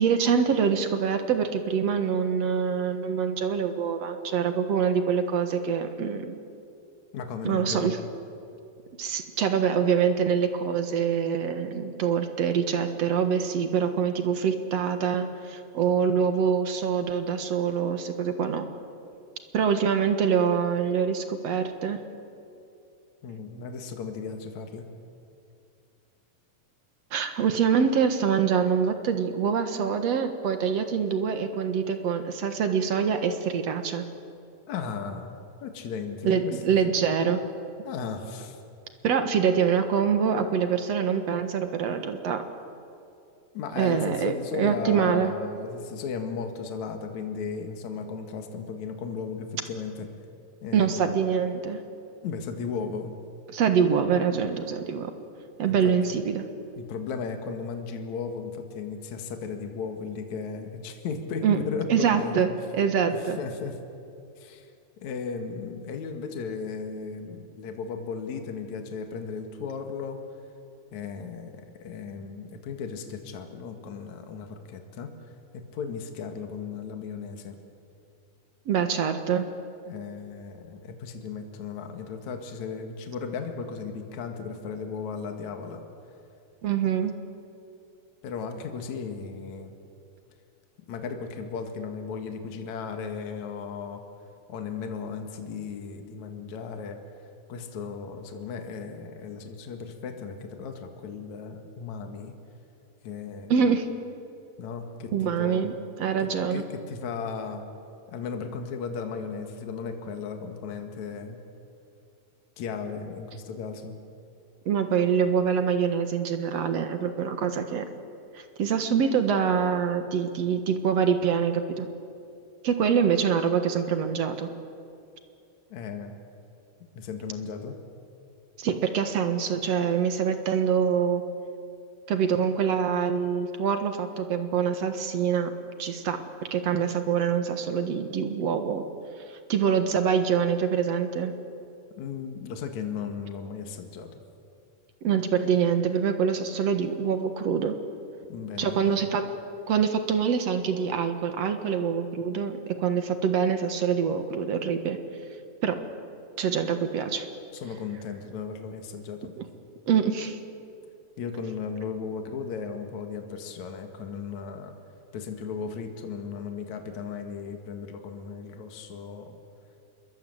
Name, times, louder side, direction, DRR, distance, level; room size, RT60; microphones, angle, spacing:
voice 1, 0.0-6.4 7.4-8.0 9.0-18.7 19.5-22.0 27.1-34.0 36.2-37.4 39.0-42.4 43.8-45.3 50.7-51.8 53.5-55.1 55.6-56.5 61.4-61.6 61.9-62.5 62.7-63.4 78.7-79.5 86.6-87.1 103.5-103.9 105.1-106.6 114.7-117.9 118.3-121.9 122.6-124.5 128.6-131.2 132.1-135.5 135.8-136.2 136.5-138.8 139.3-141.3 145.0-147.7 148.6-149.2 149.7-155.0 155.6-155.8 156.4-157.3 159.4-159.5 159.9-160.4, right 7 dB, 55° right, 7 dB, 2.3 m, -25 dB
voice 2, 7.1-8.1 23.2-24.8 34.7-35.3 35.6-36.8 37.8-38.6 43.5-50.1 50.6-50.9 52.2-53.1 55.7-55.8 56.8-62.4 63.1-63.8 64.4-64.7 65.0-70.2 70.9-75.1 75.5-77.6 79.9-85.8 88.2-89.7 90.9-94.0 94.5-97.0 97.5-102.3 103.0-103.5 104.6-105.7 106.2-107.6 108.1-111.4 112.6-114.0 125.7-126.1 127.0-127.8 142.0-144.1 148.3-149.0 157.5-159.4 161.2-164.7 165.1-169.3, left 5 dB, 60° left, 5 dB, 3.0 m, -35 dB
27.0 x 22.0 x 7.9 m, 2.6 s
omnidirectional pair, 4.0 m